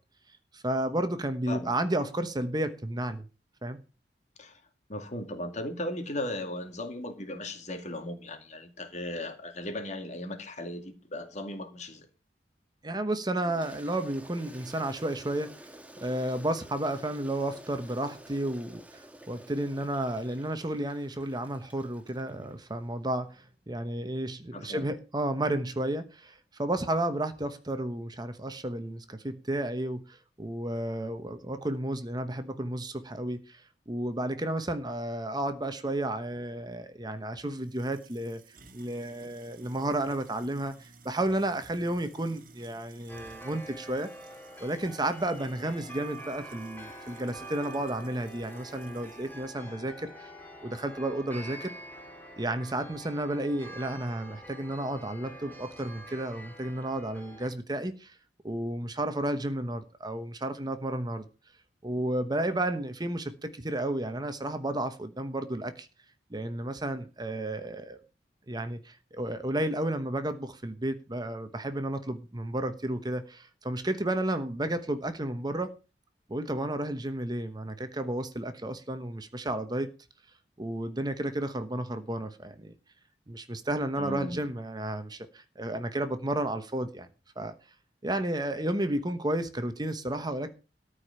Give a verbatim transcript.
فبرضه كان بيبقى فاهمك. عندي أفكار سلبية بتمنعني، فاهم؟ مفهوم طبعًا. طَب أنت قُل لي كده هو نظام يومك بيبقى ماشي إزاي في العموم يعني؟ يعني أنت غ غالبًا يعني لأيامك الحالية دي بتبقى نظام يومك ماشي إزاي؟ يعني بُص، أنا اللي هو بيكون إنسان عشوائي شوية، آآ باصحى بقى فاهم، اللي هو أفطر براحتي و وابتدي إن أنا لإن أنا شغلي يعني شغلي عمل حُر وكده، فالموضوع يعني إيه، ش مفهوم. شِبه آه، مَرِن شوية. فباصحى بقى براحتي أفطر ومش عارف أشرب النسكافيه بتاعي و و وآكل موز، لإن أنا باحب آكل موز الصبح أوي. وبعد كده مثلًا آآ أقعد بقى شوية ع يعني أشوف فيديوهات ل ل لمهارة أنا باتعلّمها. باحاول إن أنا أخلّي يومي يكون يعني مُنتِج شوية، ولكن ساعات بقى بانغمس جامد بقى في ال في الجلسات اللي أنا باقعد أعملها دي. يعني مثلًا لو تلاقيتني مثلًا باذاكر ودخلت بقى الأوضة باذاكر، يعني ساعات مثلًا إن أنا بالاقي لأ، أنا محتاج إن أنا أقعد على اللابتوب أكتر من كده، أو محتاج إن أنا أقعد على الجهاز بتاعي، ومش هاعرف أروح الgym النهارده، أو مش هاعرف إن أنا أتمرّن النهارده. وبالاقي بقى إن في مشتتات كتيرة أوي. يعني أنا الصراحة باضعف قدّام برضه الأكل، لإن مثلًا آآ يعني ق قليل أوي لمّا باجي أطبخ في البيت، ب باحب إن أنا أطلب من برّه كتير وكده. فمشكلتي بقى إن أنا لمّا باجي أطلب أكل من برّه، باقول طب هو أنا رايح الgym ليه؟ ما أنا كده، كده بوّظت الأكل أصلًا ومش ماشي على diet، والدنيا كده، كده خربانة، خربانة. فيعني مش مستاهلة إن أنا أروح الgym، إمم. أنا مش آآ أنا كده باتمرّن على الفاضي يعني. ف يعني يومي بيكون كويس كroutine الصراحة، ولكن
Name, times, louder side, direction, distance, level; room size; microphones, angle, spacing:
voice 1, 0.5-3.3 3.6-3.8 12.8-15.5 16.0-38.4 38.7-44.1 44.6-50.3 50.6-51.7 52.4-58.2 58.4-61.2 61.8-65.9 66.3-68.0 68.5-75.7 76.3-79.9 80.6-82.7 83.3-87.1 87.4-87.5 88.0-90.5, right 1 dB, 25° right, 1.1 m, -32 dB
voice 2, 4.9-12.1 24.5-24.9 84.0-84.4, left 1 dB, 40° left, 2.4 m, -37 dB
Toilet flush, 13.4-22.7, right 1 dB, 10° right, 1.3 m, -51 dB
sound 1, 37.4-49.5, right 4 dB, 50° right, 1.6 m, -56 dB
sound 2, 43.1-57.5, right 1 dB, 10° left, 3.8 m, -46 dB
13.5 x 5.1 x 8.9 m
head